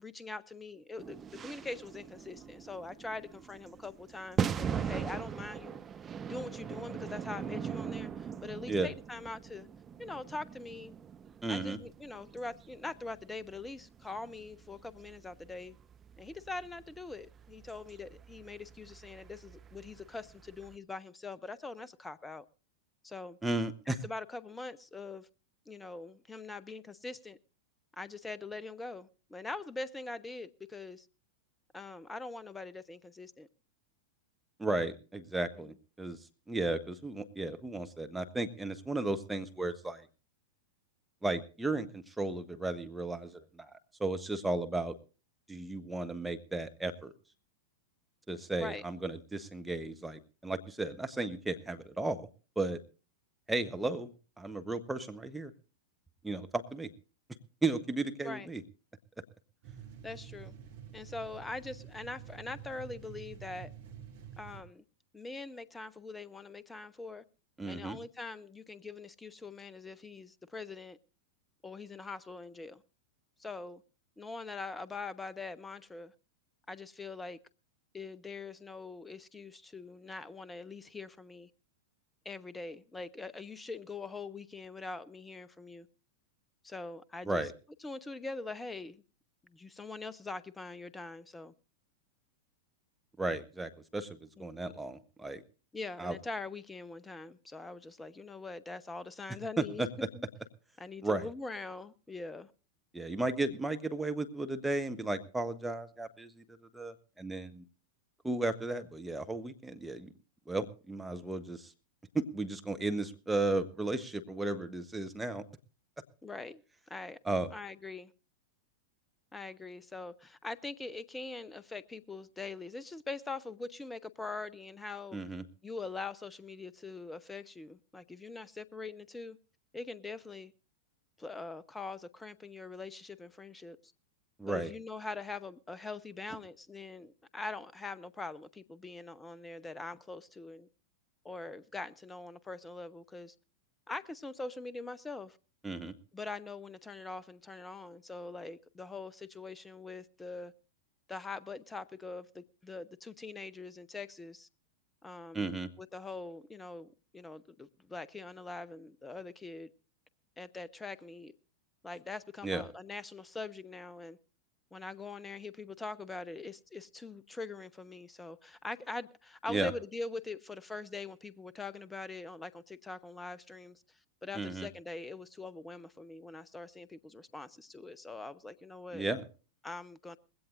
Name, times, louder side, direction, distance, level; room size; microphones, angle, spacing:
voice 1, 0.0-5.8 6.2-9.7 10.0-10.9 11.5-15.8 16.2-22.5 23.0-23.4 23.9-25.3 25.7-27.4 27.9-31.1 31.7-33.5 35.6-35.7 48.6-48.8 58.2-58.5 60.0-60.5 60.9-63.7 64.4-64.8 65.1-67.2 67.6-71.0 71.6-72.8 73.4-73.8 74.2-76.1 76.7-77.4 77.9-81.5 82.2-85.9 86.6-87.5 87.8-89.0 89.5-91.5 94.4-94.5 95.7-100.3 100.8-102.5 116.2-116.6 116.9-117.2 117.5-118.1 119.3-125.2 125.6-129.4 129.7-130.5 131.2-133.8 134.5-140.7 141.2-143.3 143.9-145.4 146.1-150.5 151.1-154.5 155.0-159.7 160.4-161.3 161.8-164.2 164.7-173.8 174.2-179.0 179.6-180.2, left 3 dB, 10° left, 0.6 m, -43 dB
sound 1, 1.0-20.8, right 7 dB, 25° right, 0.7 m, -41 dB
voice 2, 11.4-11.8 23.4-24.0 34.6-36.2 36.5-40.0 41.2-43.7 44.0-44.9 45.5-47.1 48.3-52.3 52.6-52.8 53.5-54.1 54.4-55.5 56.2-56.9 57.6-58.6 67.6-68.0 87.3-87.5 93.2-95.4 96.0-96.2 99.6-99.9 101.0-101.2 102.9-106.4 106.7-107.6 108.2-110.1 110.5-111.7 112.1-115.4 117.2-117.5 125.1-125.4 134.4-134.7 145.6-145.9 155.3-155.7 162.4-162.6 169.5-169.7 174.3-174.7 178.9-179.2, right 2 dB, 5° right, 1.0 m, -34 dB
sound 2, 59.6-64.6, right 8 dB, 60° right, 2.8 m, -48 dB
20.5 x 16.5 x 2.5 m
figure-of-eight pair, 95°, 0 cm